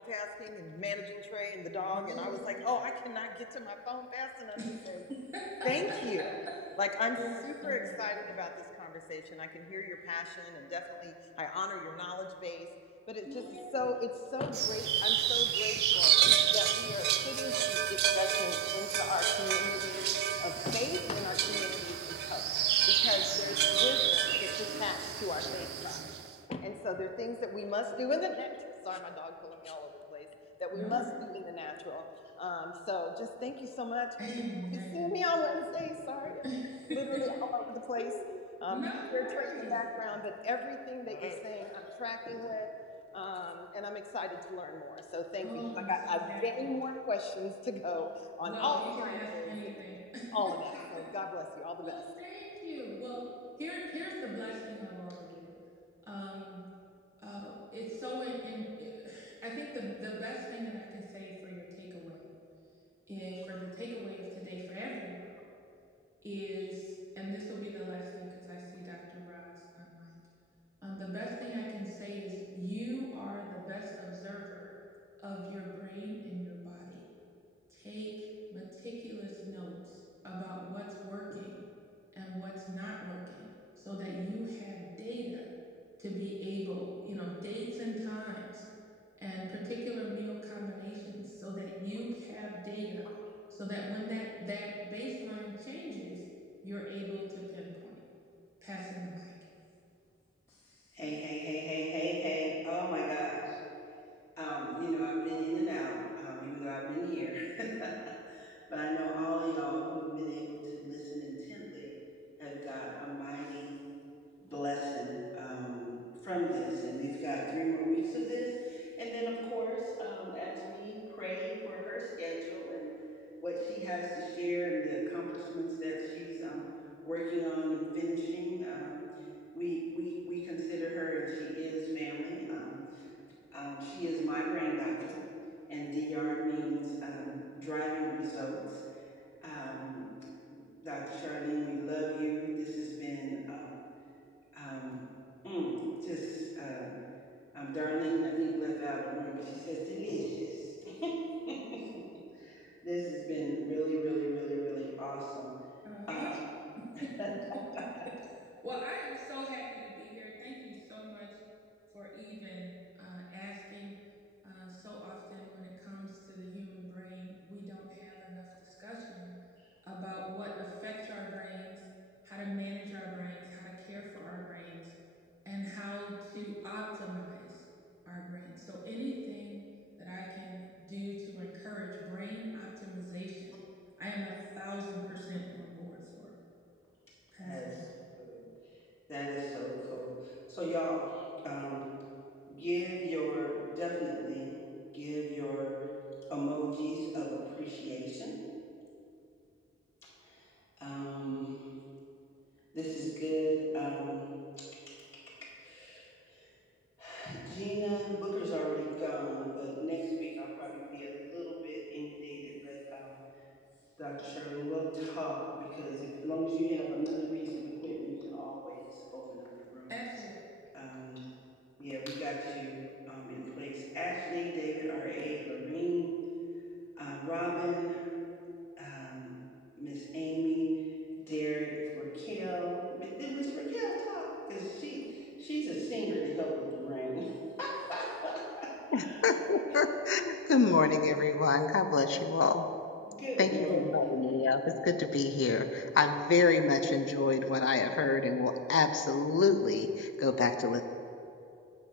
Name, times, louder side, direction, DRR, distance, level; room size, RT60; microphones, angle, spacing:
voice 1, 0.0-4.6 4.9-5.0 5.6-6.3 6.8-7.2 7.4-12.7 13.1-20.1 20.4-22.6 22.9-26.0 26.5-30.3 30.6-32.0 32.4-34.1 34.9-36.6 36.9-42.7 43.1-49.8 50.3-52.0, left 3 dB, 30° left, 7 dB, 0.5 m, -37 dB
voice 2, 1.9-2.6 4.6-5.7 6.2-6.5 7.2-7.3 7.6-7.9 13.2-13.8 30.7-31.2 34.2-35.1 36.4-37.3 38.7-39.7 45.4-46.7 48.4-50.3 50.9-51.1 51.8-53.2 53.6-55.5 56.1-56.6 57.2-62.3 63.1-65.2 66.2-70.2 70.8-74.7 75.2-77.0 77.7-81.6 82.1-83.5 83.8-85.5 86.0-88.6 89.2-93.1 93.5-96.2 96.6-98.0 98.6-99.3 155.8-156.4 156.8-158.1 158.6-161.4 161.9-163.9 164.4-169.3 169.9-171.8 172.2-174.9 175.4-177.6 178.1-179.6 180.0-183.6 184.0-186.3 187.3-187.8 219.9-220.4, equal, 15° right, -6 dB, 1.6 m, -42 dB
sound 1, 14.5-26.2, right 11 dB, 55° right, 0.3 m, -30 dB
voice 3, 41.6-42.0 50.7-50.8 100.9-103.6 104.4-111.9 112.4-113.8 114.4-122.9 123.4-126.7 127.0-129.0 129.5-133.1 133.5-135.2 135.7-138.8 139.4-140.1 140.5-143.8 144.5-145.1 145.4-147.0 147.5-152.0 152.3-155.5 156.1-156.4 156.9-157.3 157.7-157.8 187.4-187.9 188.2-188.4 189.1-191.8 192.5-194.5 194.9-195.8 196.3-198.4 200.0-200.5 200.8-201.7 202.7-204.3 204.6-206.5 207.0-213.2 214.0-219.9 220.7-221.2 221.8-226.2 227.0-228.1 228.8-229.3 229.8-239.2 239.7-239.8 243.1-244.0, right 1 dB, 15° left, -9 dB, 2.0 m, -37 dB
voice 4, 238.9-242.6 243.4-250.8, left 4 dB, 90° left, 10 dB, 0.5 m, -27 dB
8.5 x 6.0 x 6.3 m, 2.6 s
head